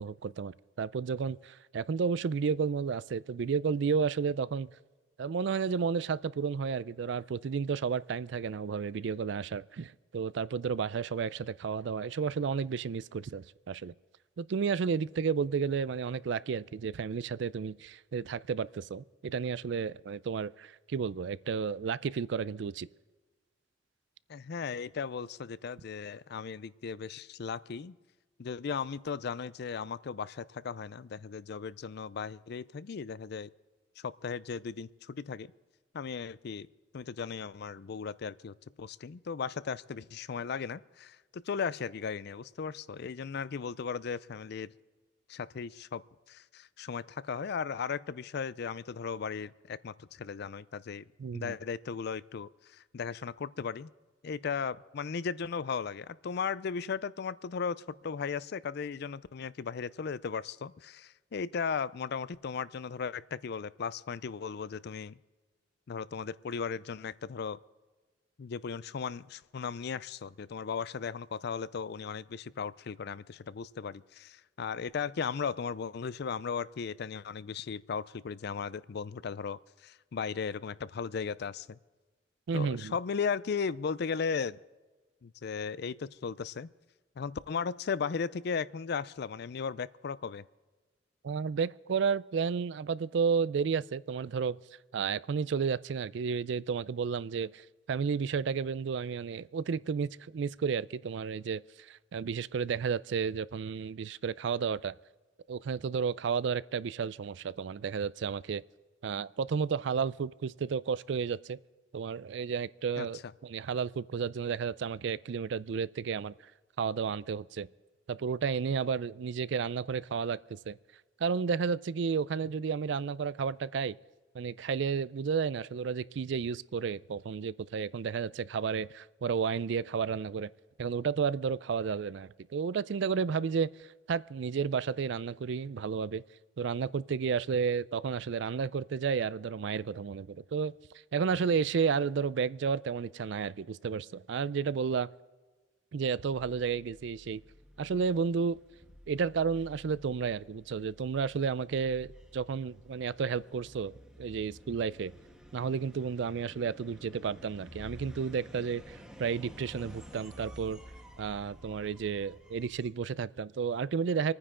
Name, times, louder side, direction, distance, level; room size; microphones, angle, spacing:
voice 1, 0.0-4.7 5.2-13.9 14.4-22.9 51.2-51.5 82.5-82.9 91.2-94.6 94.9-105.0 105.5-108.6 109.0-111.6 111.9-116.3 116.8-117.7 118.1-120.4 120.7-120.8 121.2-124.0 124.3-130.5 130.8-133.7 134.1-136.2 136.6-140.7 141.1-145.1 145.9-147.4 147.8-148.6 149.1-155.1 155.5-160.8 161.2-164.3, right 6 dB, 70° right, 0.4 m, -32 dB
voice 2, 24.3-28.0 28.4-33.5 34.0-35.5 35.9-36.7 36.9-44.7 45.3-46.0 46.3-51.0 51.3-53.9 54.2-65.1 65.9-67.6 68.4-81.8 82.5-84.6 85.2-86.7 87.2-90.4 113.0-113.1, left 6 dB, 60° left, 0.4 m, -36 dB
sound 1, 146.3-162.9, equal, 5° right, 1.3 m, -52 dB
27.0 x 9.7 x 3.7 m
head